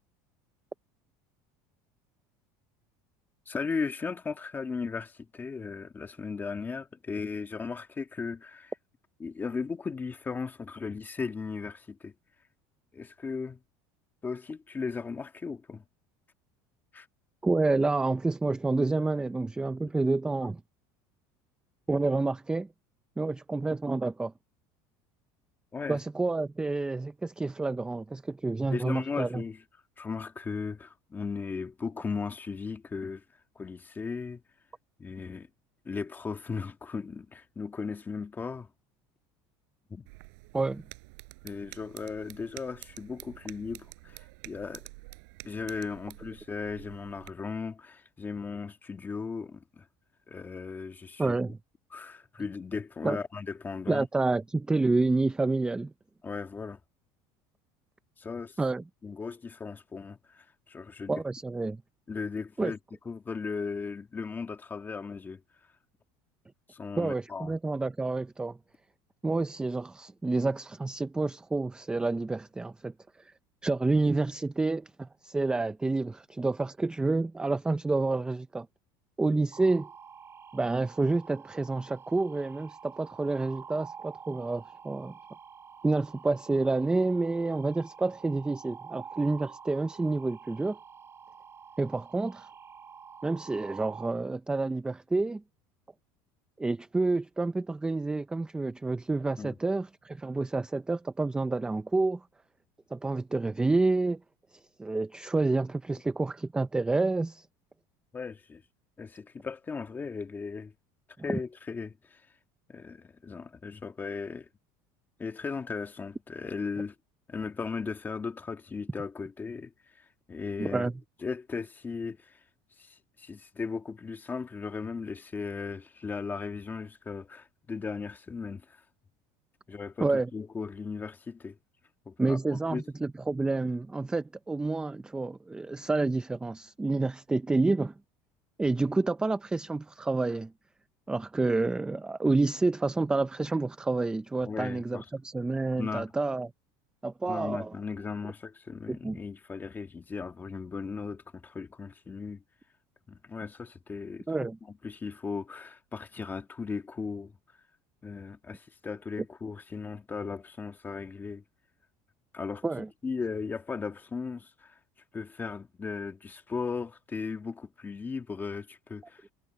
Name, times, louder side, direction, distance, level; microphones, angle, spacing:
voice 1, 3.5-8.7 9.2-12.1 12.9-13.6 14.2-15.8 16.9-17.1 25.7-26.0 28.7-29.6 30.0-33.2 33.6-34.4 35.0-35.5 35.8-38.7 39.9-40.1 41.4-44.9 45.4-49.8 50.3-51.4 51.9-54.1 56.2-56.8 58.2-58.6 59.0-61.1 62.1-62.8 63.1-65.4 66.7-67.5 99.4-99.6 108.1-108.6 109.0-110.7 111.2-112.2 112.7-114.5 115.2-116.9 117.3-119.7 120.3-120.9 121.2-122.4 122.8-128.8 129.7-131.6 132.1-132.8 144.4-145.1 145.8-146.1 147.3-152.4 153.1-154.3 154.8-157.3 158.0-161.4 162.3-162.6 163.0-164.8 165.1-169.2, left 5 dB, 20° left, 2.3 m, -37 dB
voice 2, 17.4-20.6 21.9-22.7 23.2-24.3 25.9-29.4 40.5-40.8 51.2-51.6 53.0-53.2 53.9-55.9 58.6-58.8 61.1-61.8 62.6-62.7 67.0-68.6 69.2-72.9 73.2-73.3 73.6-78.7 79.2-79.9 80.5-85.1 85.8-90.8 91.8-92.5 93.2-95.4 96.6-102.2 102.9-104.2 104.8-107.5 111.3-111.4 120.6-120.9 130.0-130.3 132.2-137.9 138.6-140.5 141.1-146.5 147.0-147.7 148.9-149.2 154.3-154.6 162.6-162.9, right 3 dB, 10° right, 0.5 m, -29 dB
sound 1, 40.1-47.3, right 27 dB, 85° right, 5.7 m, -49 dB
sound 2, 79.5-94.1, right 7 dB, 25° right, 4.4 m, -48 dB
cardioid pair, 140°, 10 cm